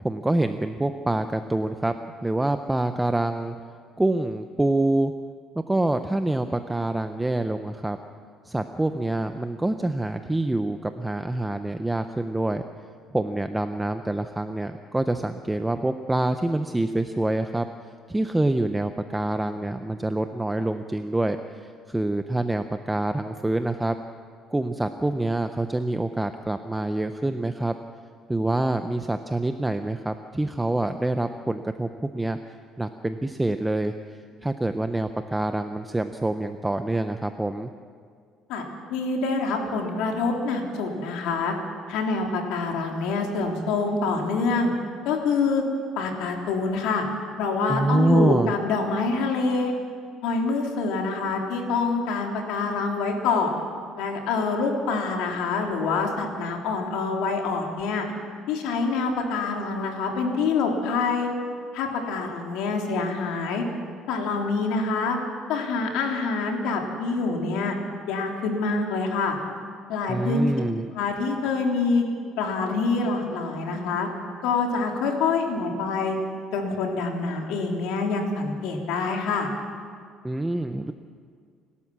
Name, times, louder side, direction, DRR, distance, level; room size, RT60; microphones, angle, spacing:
voice 1, 0.0-1.9 2.2-3.6 4.0-5.1 5.7-8.0 8.4-12.6 13.1-17.7 18.1-24.0 24.5-27.7 28.3-32.4 32.8-33.9 34.4-37.7 47.7-48.5 70.1-70.9 80.2-80.9, right 2 dB, 5° right, 8 dB, 0.5 m, -26 dB
voice 2, 38.9-41.5 41.9-44.7 45.0-45.6 45.9-47.0 47.4-49.7 50.2-53.5 54.0-58.0 58.5-61.3 61.7-63.6 64.1-65.2 65.5-67.8 68.1-69.4 69.9-70.5 70.9-72.0 72.4-74.1 74.4-76.2 76.5-79.5, left 4 dB, 85° left, 2 dB, 3.3 m, -26 dB
28.0 x 12.5 x 7.3 m, 2.1 s
cardioid pair, 165°, 0 cm